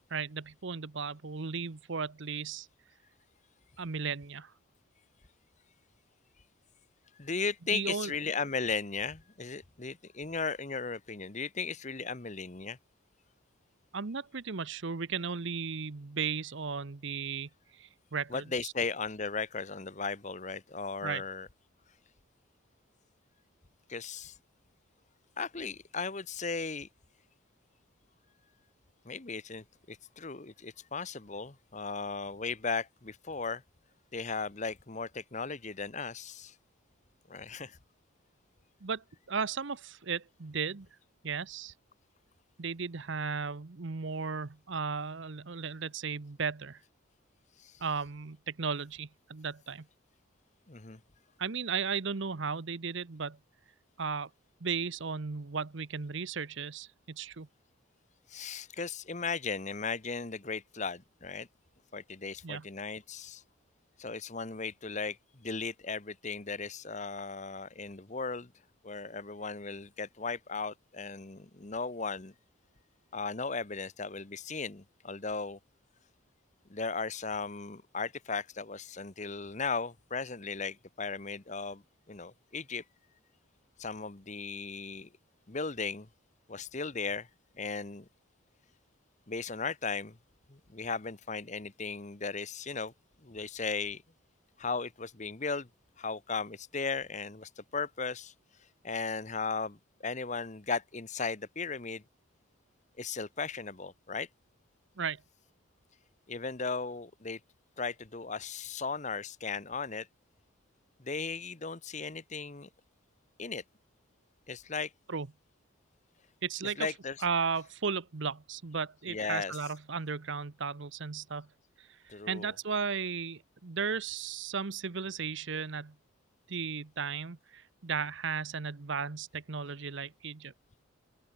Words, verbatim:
right? The people in the Bible live for at least a millennia. Do you think The it's old, really a millennia? Is it? Do you think, in your in your opinion, do you think it's really a millennia? I'm not pretty much sure. We can only base on the What they records, say on the records on the Bible, right? right? Or because actually, I would say maybe it's in, it's true. It's it's possible. Uh, way back before, they have like more technology than us, right? But uh, some of it did, yes. They did have more, uh, le- let's say, better um, technology at that time. hmm I mean, I, I don't know how they did it, but uh, based on what we can research is, it's true. Because imagine, imagine the Great Flood, right? Forty days, Yeah, forty nights. So it's one way to like delete everything that is uh, in the world, where everyone will get wiped out, and no one, uh, no evidence that will be seen. Although there are some artifacts that was until now presently, like the pyramid of you know Egypt. Some of the building was still there, and based on our time, we haven't find anything that is, you know, they say how it was being built, how come it's there, and what's the purpose, and how anyone got inside the pyramid is still questionable, right? right. Even though they try to do a sonar scan on it, they don't see anything in it. It's like True. It's it's like a like f- there's uh, full of blocks, but it has a lot of yes, underground tunnels and stuff. And true. that's why there's some civilization at the time that has an advanced technology like Egypt.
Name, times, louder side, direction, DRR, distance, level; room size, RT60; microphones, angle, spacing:
voice 1, 0.1-2.7 3.8-4.5 7.7-8.1 13.9-18.7 21.0-21.2 38.8-40.9 41.2-41.7 42.6-46.8 47.8-49.9 51.4-53.4 54.0-54.3 54.6-57.5 62.4-62.7 105.0-105.2 115.1-115.3 116.4-116.9 117.2-121.5 121.8-121.9 122.3-125.9 126.5-130.5, right 5 dB, 60° right, 0.8 m, -35 dB
voice 2, 7.2-12.8 18.3-21.5 23.9-24.3 25.4-26.9 29.0-33.6 34.1-36.5 37.3-37.8 47.6-47.8 50.7-51.0 58.3-61.5 61.9-63.4 64.0-68.5 68.8-72.3 73.1-75.6 76.7-82.8 83.8-85.1 85.5-86.1 86.5-87.3 87.6-88.1 89.3-90.2 90.5-92.9 93.2-94.0 94.6-95.7 96.0-98.3 98.8-102.0 103.0-104.3 106.3-107.4 107.8-110.1 111.0-112.7 113.4-113.6 114.5-114.9 116.6-117.2 119.1-119.6 122.1-122.5, left 4 dB, 35° left, 1.0 m, -36 dB
open air
head